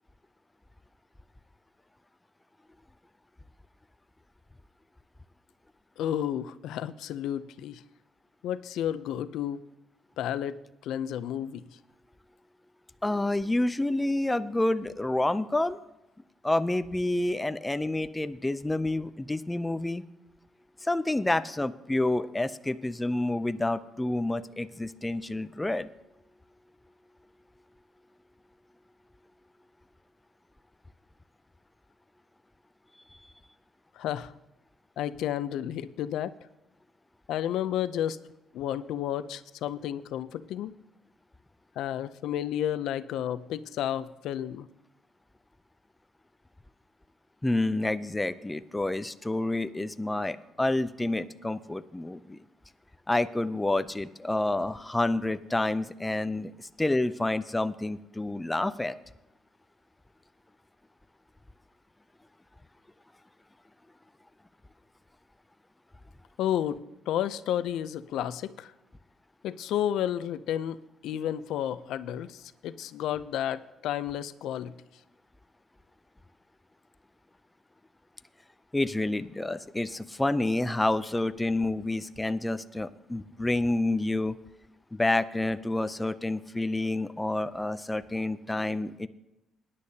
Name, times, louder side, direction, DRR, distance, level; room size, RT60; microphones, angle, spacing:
voice 1, 6.0-7.8 8.4-9.6 10.2-10.6 10.8-11.6 33.9-34.3 35.0-36.3 37.3-38.2 38.5-40.7 41.8-44.7 66.4-68.7 69.4-74.7, left 10 dB, 80° left, 14 dB, 0.5 m, -31 dB
voice 2, 13.0-15.8 16.4-20.0 20.8-25.9 33.1-33.3 47.4-52.4 53.1-58.9 78.7-84.4 84.9-89.1, left 2 dB, 10° left, 12 dB, 0.4 m, -28 dB
20.5 x 10.0 x 2.8 m, 0.94 s
cardioid pair, 140°, 0 cm